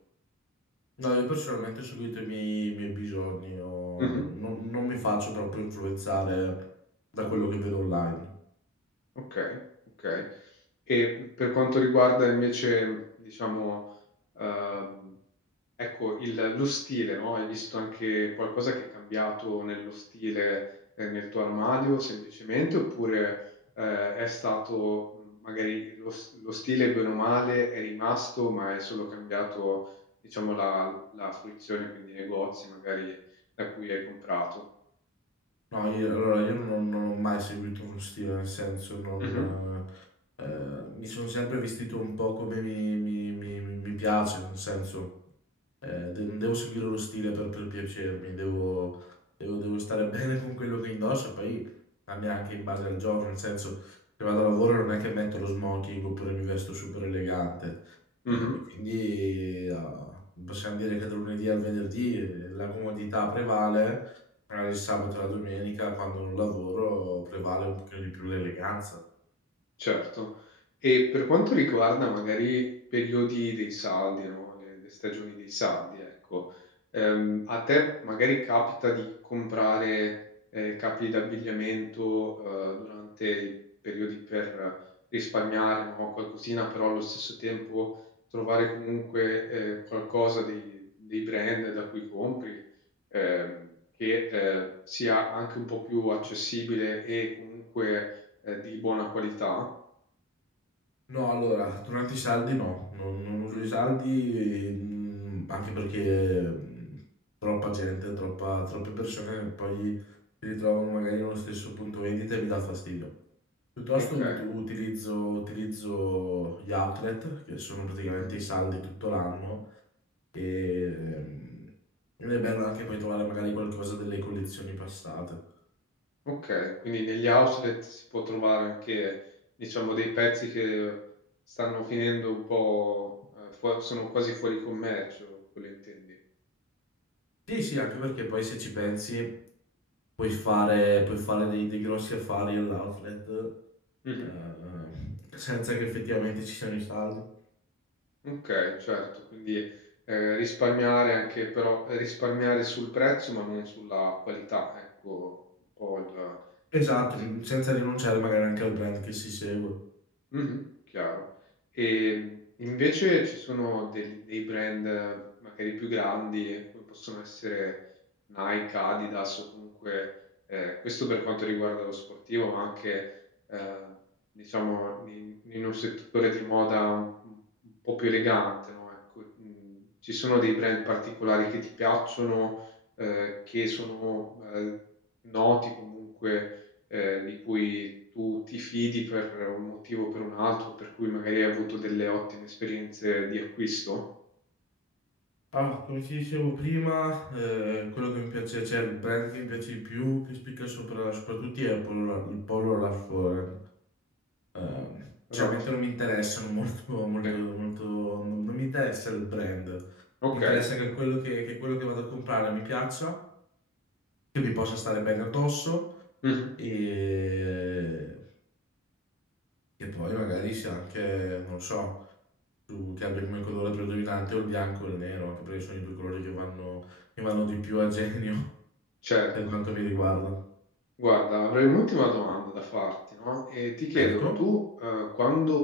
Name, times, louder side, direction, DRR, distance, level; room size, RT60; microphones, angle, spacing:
voice 1, 1.0-6.5 7.1-8.3 35.7-40.0 40.4-45.1 45.8-49.1 49.4-51.6 52.1-53.9 54.2-57.7 58.3-60.1 60.4-64.2 64.5-68.8 101.1-107.0 107.4-109.9 110.4-113.1 113.8-119.6 120.3-121.7 122.2-125.2 137.5-139.3 140.2-143.5 144.2-147.2 156.7-159.7 195.5-203.5 204.5-209.8 210.3-213.1 214.3-215.8 216.6-218.1 219.8-221.9 222.7-228.4 229.3-230.3 233.9-234.3, left 1 dB, 75° left, 0 dB, 0.8 m, -31 dB
voice 2, 10.9-13.8 14.4-15.1 15.8-20.6 21.0-23.3 23.8-29.8 30.3-33.2 33.8-34.5 39.2-39.5 58.3-58.5 69.8-70.3 70.8-72.7 72.9-76.4 76.9-80.1 80.5-83.5 83.8-84.7 85.1-87.9 88.3-92.6 93.1-93.7 94.0-98.0 98.4-99.7 103.5-103.7 114.2-114.4 118.2-118.4 126.3-129.1 129.6-130.9 131.6-133.1 133.4-136.1 144.0-144.3 148.2-149.1 149.3-149.6 150.1-155.3 155.8-156.3 160.3-160.6 160.9-161.2 161.7-167.7 168.3-170.1 170.5-172.0 172.3-173.0 173.5-173.9 174.4-177.4 177.8-179.8 180.0-182.5 183.0-184.7 185.2-186.4 186.9-187.9 188.2-194.0 205.3-205.5 207.2-207.3 210.2-210.6 216.2-216.5 229.0-229.3 231.0-235.6, left 2 dB, 50° left, -2 dB, 0.4 m, -29 dB
2.6 x 2.1 x 3.9 m, 0.68 s
head